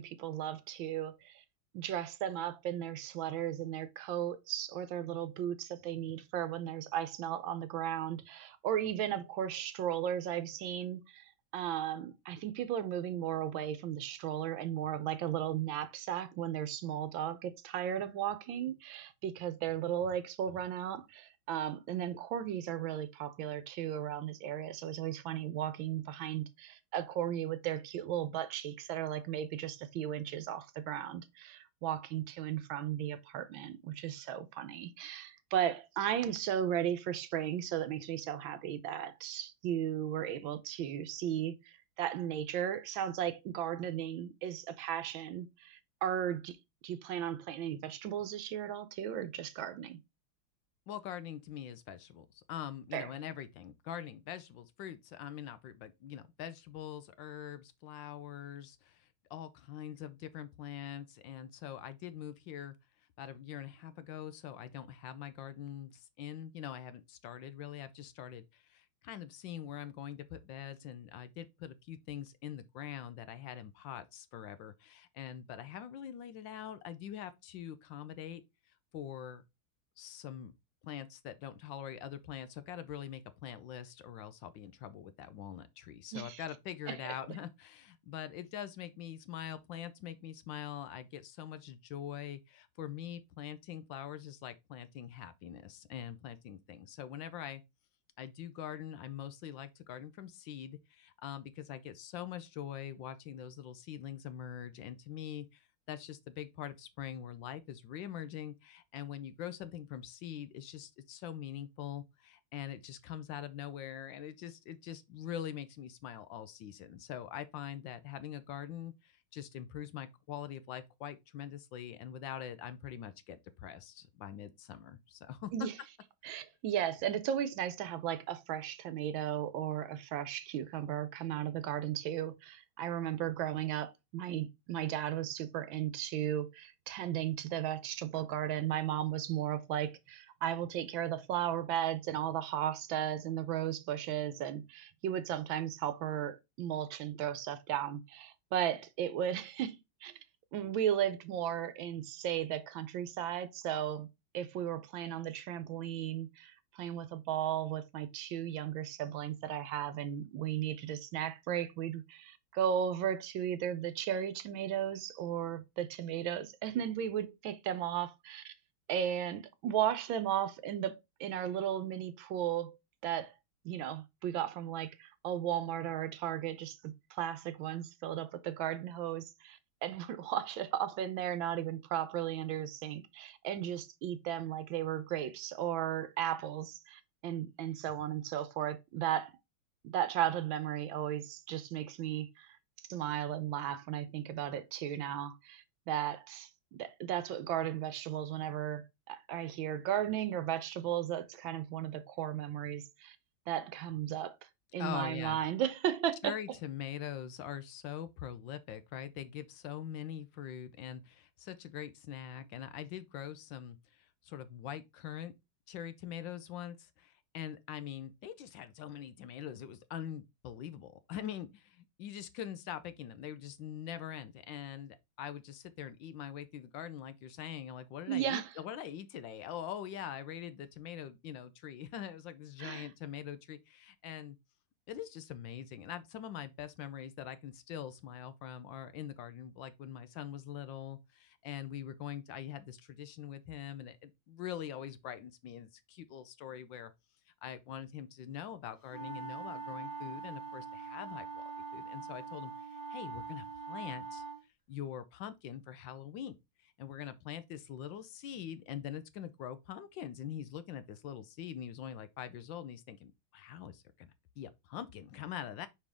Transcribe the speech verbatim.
People love to dress them up in their sweaters and their coats or their little boots that they need for when there's ice melt on the ground, or even, of course, strollers I've seen. Um, I think people are moving more away from the stroller and more of like a little knapsack when their small dog gets tired of walking because their little legs will run out. Um, and then corgis are really popular too around this area. So it's always funny walking behind a corgi with their cute little butt cheeks that are like maybe just a few inches off the ground, walking to and from the apartment, which is so funny. But I am so ready for spring, so that makes me so happy that you were able to see that in nature. Sounds like gardening is a passion. Or do, do you plan on planting any vegetables this year at all too, or just gardening? Well, gardening to me is vegetables, um, you know, Fair. and everything. Gardening, vegetables, fruits. I mean, not fruit, but you know, vegetables, herbs, flowers, all kinds of different plants. And so I did move here about a year and a half ago, so I don't have my gardens in. You know, I haven't started really. I've just started kind of seeing where I'm going to put beds, and I did put a few things in the ground that I had in pots forever. And but I haven't really laid it out. I do have to accommodate for some plants that don't tolerate other plants. So I've got to really make a plant list or else I'll be in trouble with that walnut tree. So I've got to figure it out. But it does make me smile. Plants make me smile. I get so much joy. For me, planting flowers is like planting happiness and planting things. So whenever I I do garden. I mostly like to garden from seed um, because I get so much joy watching those little seedlings emerge. And to me, that's just the big part of spring where life is reemerging. And when you grow something from seed, it's just, it's so meaningful and it just comes out of nowhere. And it just, it just really makes me smile all season. So I find that having a garden just improves my quality of life quite tremendously. And without it, I'm pretty much get depressed by midsummer. So Ye Yes, and it's always nice to have, like, a fresh tomato or a fresh cucumber come out of the garden too. I remember growing up, my my dad was super into tending to the vegetable garden. My mom was more of like, "I will take care of the flower beds and all the hostas and the rose bushes," and he would sometimes help her mulch and throw stuff down. But it would we lived more in, say, the countryside, so if we were playing on the trampoline, playing with a ball with my two younger siblings that I have, and we needed a snack break, we'd go over to either the cherry tomatoes or the tomatoes, and then we would pick them off and wash them off in the in our little mini pool that, you know, we got from, like, a Walmart or a Target, just the plastic ones filled up with the garden hose, and would wash it off in there, not even properly under a sink, and just eat them like they were grapes or apples, and and so on and so forth. That that childhood memory always just makes me smile and laugh when I think about it too now, that that that's what garden vegetables whenever I I hear gardening or vegetables, that's kind of one of the core memories that comes up in Oh, my yeah. mind. Cherry tomatoes are so prolific, right? They give so many fruit and such a great snack. And I did grow some sort of white currant cherry tomatoes once. And I mean, they just had so many tomatoes. It was unbelievable. I mean, you just couldn't stop picking them. They would just never end. And I would just sit there and eat my way through the garden, like you're saying. I'm like, what did I Yeah. eat? What did I eat today? Oh, oh yeah, I raided the tomato, you know, tree. It was like this giant tomato tree. And it is just amazing, and I've some of my best memories that I can still smile from are in the garden, like when my son was little and we were going to I had this tradition with him, and it it really always brightens me, and it's a cute little story where I wanted him to know about gardening and know about growing food and, of course, to have high quality food, and so I told him, "Hey, we're gonna plant your pumpkin for Halloween, and we're gonna plant this little seed, and then it's gonna grow pumpkins." And he's looking at this little seed, and he was only like five years old, and he's thinking, "How is there gonna be a pumpkin come out of that?"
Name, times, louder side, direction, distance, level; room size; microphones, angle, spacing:
voice 1, 0.0-1.4 1.7-46.6 46.8-50.0 52.9-53.1 86.1-86.4 86.9-87.0 125.5-125.7 126.2-150.2 150.5-154.1 154.3-168.5 168.9-172.8 173.0-173.3 173.6-189.3 189.8-192.6 192.9-196.5 196.8-203.2 203.5-204.4 204.7-206.3 228.1-228.5 232.6-232.9, right 11 dB, 75° right, 1.4 m, -35 dB
voice 2, 50.9-62.7 63.2-78.4 78.9-79.4 80.0-80.5 80.8-97.6 98.2-125.5 126.2-126.4 204.8-205.4 206.2-215.3 215.7-234.4 234.9-246.9 247.4-251.4 251.7-254.2 254.7-256.4 256.6-265.7, left 10 dB, 75° left, 1.3 m, -44 dB
sound 1, 248.9-254.4, right 5 dB, 15° right, 0.7 m, -43 dB
5.7 x 4.9 x 3.5 m
omnidirectional pair, 2.3 m